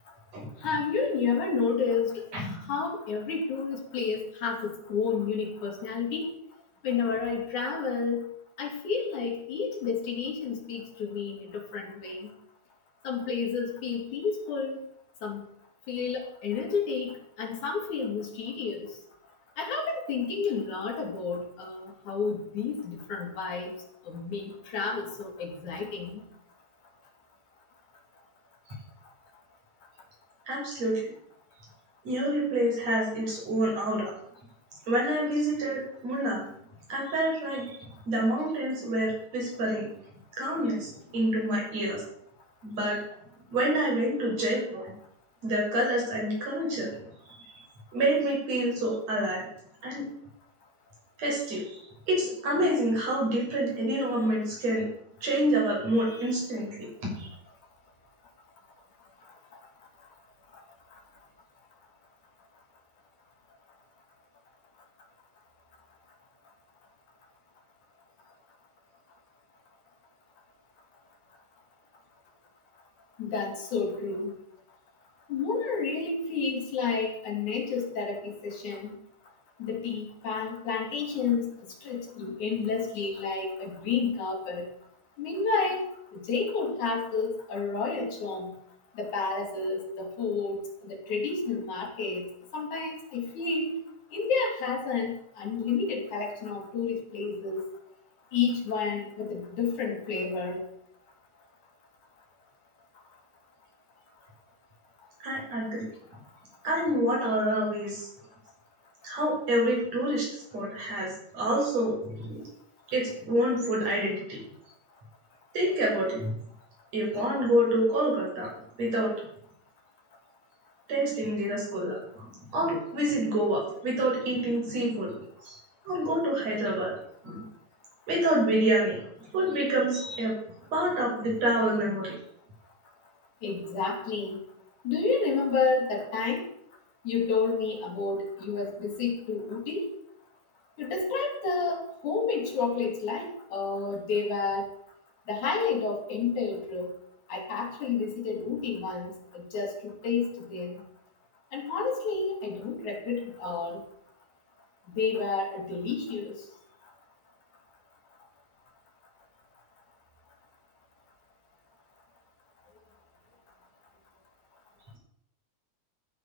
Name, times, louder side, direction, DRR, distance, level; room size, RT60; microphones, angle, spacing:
voice 1, 0.6-6.3 6.8-8.2 8.6-12.3 13.0-14.8 15.2-15.5 15.9-17.1 17.4-18.9 19.6-23.7 24.1-26.2 55.9-56.3 73.2-74.3 75.3-79.0 79.6-81.5 81.8-84.7 85.2-88.5 89.0-92.3 92.5-93.8 94.1-97.6 98.3-100.6 133.4-134.4 134.8-136.5 137.0-139.8 140.8-144.7 145.3-146.9 147.3-150.8 151.5-153.8 154.9-156.3, left 5 dB, 85° left, -1 dB, 4.7 m, -30 dB
voice 2, 30.5-31.0 32.0-34.1 34.9-36.4 36.9-39.9 40.4-42.0 42.6-43.0 43.5-44.9 45.4-46.9 47.4-47.6 47.9-49.4 49.8-50.0 51.2-51.8 52.1-54.8 55.2-57.3 105.2-105.9 106.6-108.1 109.0-112.4 112.9-114.4 115.5-116.3 116.9-118.5 118.8-119.1 120.9-122.0 122.5-125.2 125.4-125.6 125.9-126.9 127.2-127.4 128.1-129.0 129.3-130.3 130.7-132.1, right 1 dB, 60° right, -3 dB, 8.3 m, -27 dB
14.5 x 10.5 x 7.1 m, 0.68 s
omnidirectional pair, 3.3 m